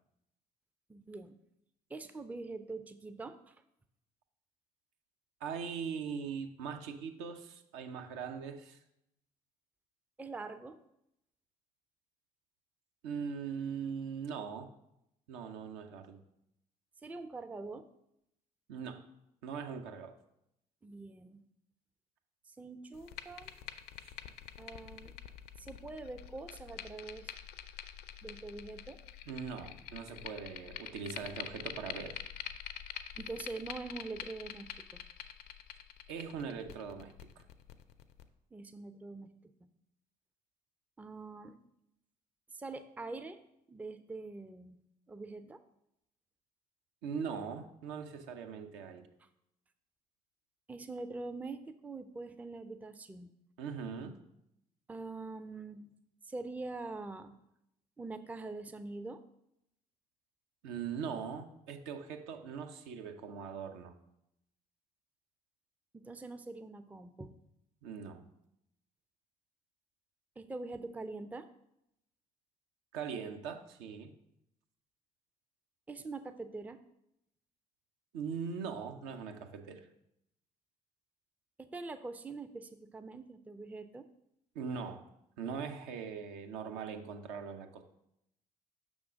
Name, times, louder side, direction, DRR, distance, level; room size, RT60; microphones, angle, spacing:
voice 1, 0.9-1.4 1.9-3.6 10.2-10.8 17.0-17.9 20.8-21.4 22.5-23.5 24.6-25.1 25.6-27.3 28.2-29.0 33.2-34.7 38.5-39.3 41.0-41.6 42.5-43.4 43.7-44.8 45.1-45.6 50.7-53.3 54.9-55.9 56.2-57.3 58.0-59.2 65.9-67.3 70.4-71.5 75.9-76.8 81.6-84.0, right 3 dB, 5° right, 10 dB, 0.4 m, -44 dB
voice 2, 5.4-8.8 13.0-14.7 15.3-16.2 18.7-19.0 19.4-20.2 24.0-24.1 29.3-32.2 36.1-37.4 47.0-49.1 53.6-54.2 60.6-63.9 67.8-68.2 72.9-74.1 78.1-79.8 84.5-85.0 85.4-87.8, right 6 dB, 65° right, 5 dB, 0.6 m, -41 dB
sound 1, 22.9-38.2, left 10 dB, 50° left, 0.5 m, -46 dB
6.0 x 3.7 x 6.0 m, 0.79 s
figure-of-eight pair, 50°, 20 cm